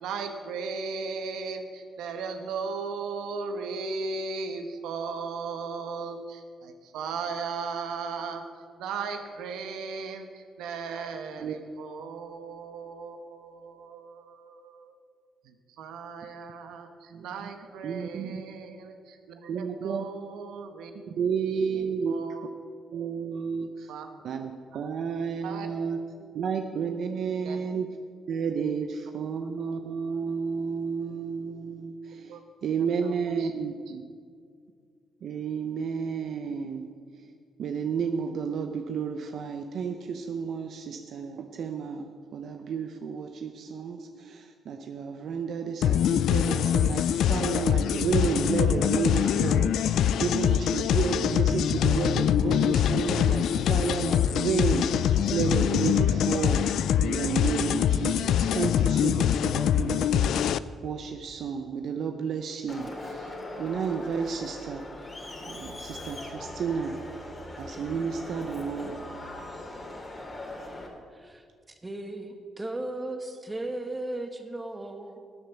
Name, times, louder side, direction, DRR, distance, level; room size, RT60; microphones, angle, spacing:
voice 1, 0.0-8.4 8.8-10.3 10.6-14.8 15.8-16.9 17.2-18.9 19.3-20.9 21.7-22.5 23.9-24.1 24.7-24.9 25.4-25.7 27.4-27.6 28.8-28.9 32.3-32.4, right 4 dB, 90° right, 7 dB, 1.0 m, -36 dB
voice 2, 17.1-17.5 17.8-18.4 19.5-20.0 21.2-22.1 22.9-23.9 24.2-26.0 26.3-27.9 28.3-34.0 35.2-37.3 37.6-65.0 65.4-67.2 67.6-69.0, right 6 dB, 65° right, 6 dB, 0.7 m, -31 dB
sound 1, 45.8-60.6, left 9 dB, 75° left, 0.3 m, -24 dB
Crowd, 62.7-70.9, left 1 dB, 25° left, 2.4 m, -40 dB
voice 3, 71.1-71.4 71.8-75.2, right 2 dB, 20° right, 5 dB, 1.5 m, -36 dB
13.0 x 8.1 x 6.8 m, 2.1 s
cardioid pair, 90°, 0 cm